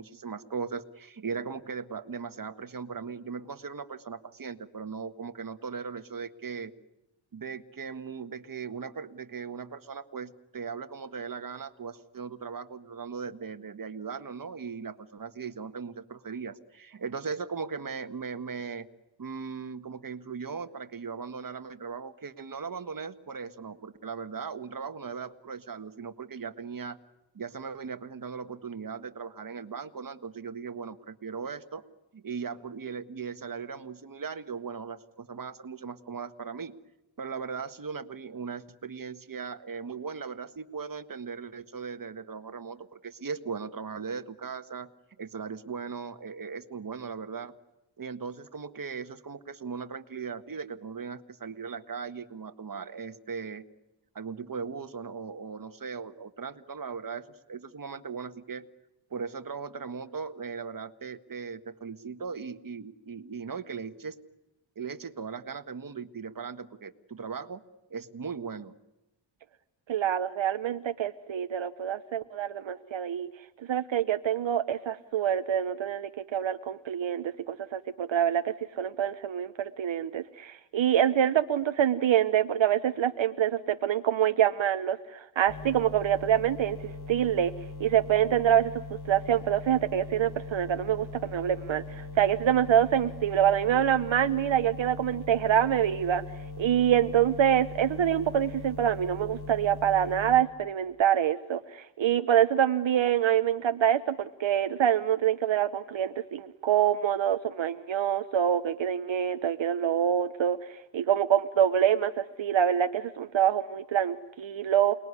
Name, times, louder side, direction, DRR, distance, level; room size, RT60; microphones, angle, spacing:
voice 1, 0.0-6.7 7.3-18.9 19.2-27.0 27.3-31.8 32.1-36.7 37.2-44.9 45.2-47.5 48.0-53.6 54.1-58.7 59.1-64.2 64.7-67.6 67.9-68.7, right 5 dB, 45° right, 9 dB, 1.6 m, -38 dB
voice 2, 69.9-73.3 73.7-86.8 87.1-87.5 87.8-88.7 89.1-96.2 96.6-115.0, right 10 dB, 75° right, 9 dB, 1.0 m, -26 dB
sound 1, 85.5-100.4, left 3 dB, 55° left, 4.8 m, -41 dB
29.0 x 21.0 x 9.9 m, 0.96 s
wide cardioid pair, 105°, 46 cm